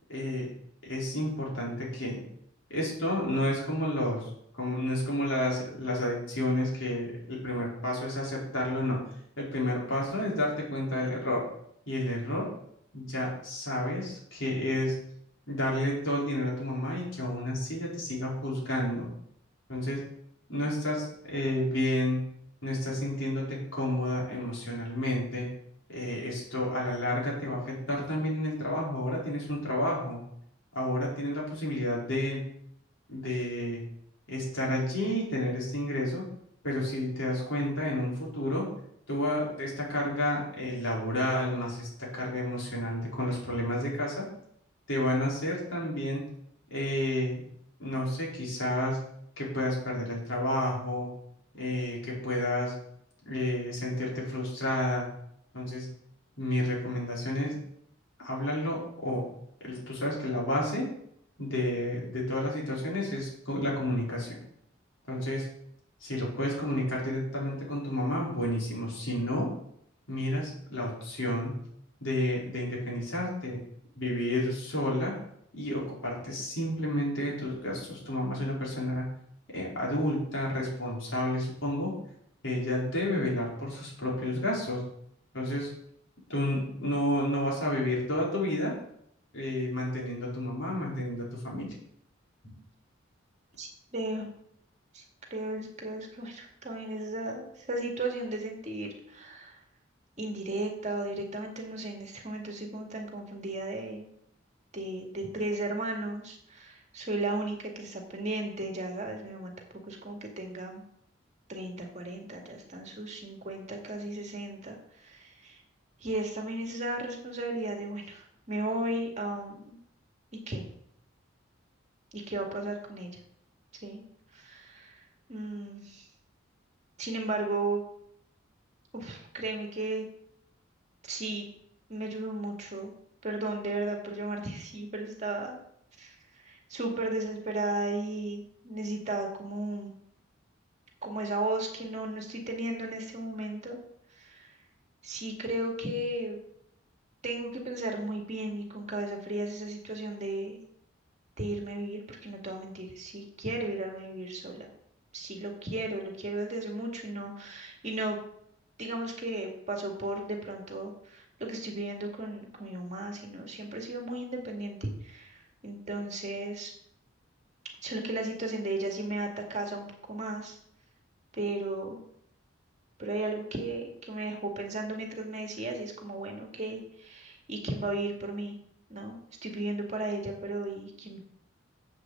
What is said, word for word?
eh, es importante que esto no es como los, como, no es como las, las adicciones, que el primer paso es aceptarlo, no. El primer paso es darte cuenta del error. Y el error ya sabes que es darle todo el dinero a tu mamá y que aún así ella te siga juzgando. Entonces, no estás eh, bien, no estás sintiéndote cómoda emocionalmente. Eh, esto a la larga te va a afectar también en el trabajo. Ahora tienes un trabajo, ahora tienes la posibilidad de, de estar allí y tener este ingreso, pero si te das cuenta en un futuro, toda esta carga eh, laboral, más esta carga emocionante con los problemas de casa, te van a hacer también, eh, no sé, quizás que puedas perder el trabajo, eh, que puedas eh, sentirte frustrada. Entonces, mi recomendación es, háblalo, o el- tú sabes que la base de, de todas las situaciones es co- la comunicación. Entonces, si lo puedes comunicar directamente con tu mamá, buenísimo. Si no, miras la opción de, de independizarte, vivir sola y ocuparte simplemente de tus gastos. Tu mamá es una persona eh, adulta, responsable, supongo. Ella debe velar por sus propios gastos. Entonces, tú no, no vas a vivir toda tu vida eh, manteniendo a tu mamá, manteniendo a tu familia. Creo, creo, creo que bueno, también esa, esa situación de sentir indirecta o directamente, no sé, en este momento estoy como tan confundida de, de, de tres hermanos, soy la única que está pendiente, ya sabes, mi mamá tampoco es como que tenga treinta cuarenta, ya están sus cincuenta casi sesenta. Y es también esa responsabilidad de, bueno, me voy, am, ¿y qué? ¿Y qué va a pasar con ella? ¿Sí? Mm, sin embargo, uf, créeme que sí, me ayudó mucho. Perdón de verdad por llamarte así, pero estaba súper desesperada y necesitaba como, como esa voz que no, no estoy teniendo en este momento. Sí creo que tengo que pensar muy bien y con cabeza fría esa situación de, de irme a vivir, porque no te voy a mentir, sí quiero irme a vivir sola, sí lo quiero, lo quiero desde hace mucho y no, y no, digamos que pasó por de pronto lo que estoy viviendo con, con mi mamá, sino siempre he sido muy independiente. Entonces, solo que la situación de ella sí me ata casa un poco más, pero, pero hay algo que, que me dejó pensando mientras me decías y es como, bueno, ok, ¿y quién va a vivir por mí? ¿No? Estoy viviendo para ella, pero ¿y quién?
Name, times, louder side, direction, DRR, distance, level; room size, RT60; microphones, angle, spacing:
voice 1, 0.1-0.5 0.8-2.2 2.7-4.3 4.6-9.0 9.4-11.4 11.9-12.5 12.9-14.9 15.5-19.1 19.7-20.0 20.5-22.2 22.6-25.5 25.9-30.2 30.7-32.4 33.1-33.8 34.3-36.3 36.6-38.7 39.1-44.3 44.9-46.2 46.7-47.4 47.8-49.0 49.4-51.1 51.6-52.7 53.3-55.1 55.5-55.9 56.4-57.5 58.2-59.2 59.6-60.9 61.4-64.3 65.1-65.5 66.0-69.5 70.1-71.5 72.0-73.6 74.0-75.1 75.5-79.1 79.5-81.9 82.4-84.8 85.3-85.7 86.3-88.7 89.3-91.8 92.4-92.5, left 1 dB, 80° left, -4 dB, 4.6 m, -30 dB
voice 2, 93.6-94.3 94.9-95.0 95.3-99.6 100.2-104.0 104.7-109.5 109.9-110.8 111.5-115.6 116.0-119.8 120.5-120.6 122.1-123.2 123.8-124.0 124.3-125.0 125.3-126.1 127.0-127.8 128.9-130.0 131.0-131.5 131.9-132.9 133.2-135.6 136.0-136.1 136.5-140.0 141.0-143.8 144.2-144.5 145.0-146.4 147.2-150.6 151.4-154.7 155.1-158.2 158.8-166.7 167.8-170.6 171.3-172.0 173.0-178.6 178.9-181.2, right 2 dB, 35° right, 2 dB, 2.1 m, -35 dB
7.7 x 6.6 x 7.6 m, 0.70 s
head